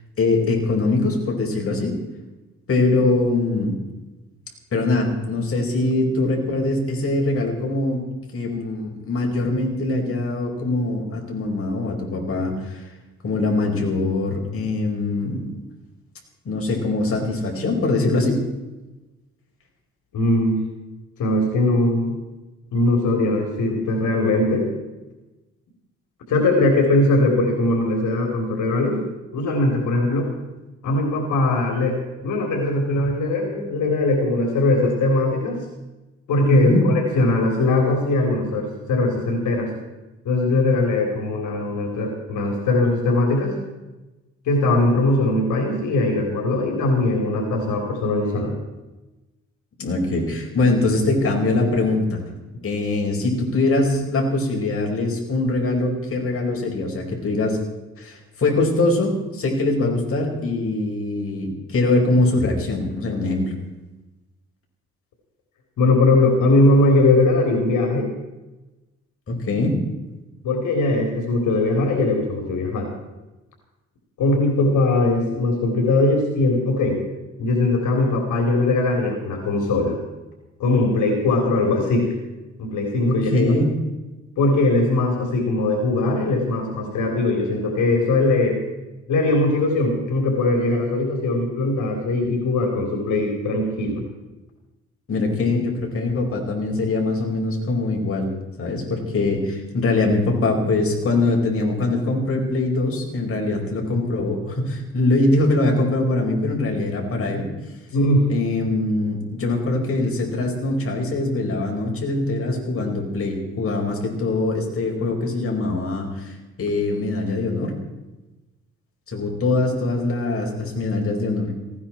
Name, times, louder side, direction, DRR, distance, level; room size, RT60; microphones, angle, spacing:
voice 1, 0.2-2.0 2.7-3.7 4.7-8.1 8.3-12.8 13.2-15.5 16.5-18.4 36.5-36.8 49.8-52.2 52.6-57.6 58.0-63.5 69.3-69.8 83.1-83.7 95.1-98.3 98.6-107.5 108.3-116.3 116.6-117.7 119.1-121.5, left 2 dB, 45° left, 1 dB, 5.2 m, -22 dB
voice 2, 20.1-20.6 21.2-22.2 22.7-24.7 26.3-29.0 29.3-30.3 30.8-35.6 36.3-39.7 40.3-43.6 44.5-48.6 65.8-68.1 70.4-72.9 74.2-77.0 77.4-80.0 80.6-82.1 82.6-83.3 84.4-88.6 89.1-94.0 107.9-108.3, left 2 dB, 80° left, 1 dB, 3.5 m, -20 dB
19.0 x 16.5 x 4.4 m, 1.1 s
cardioid pair, 90°, 30 cm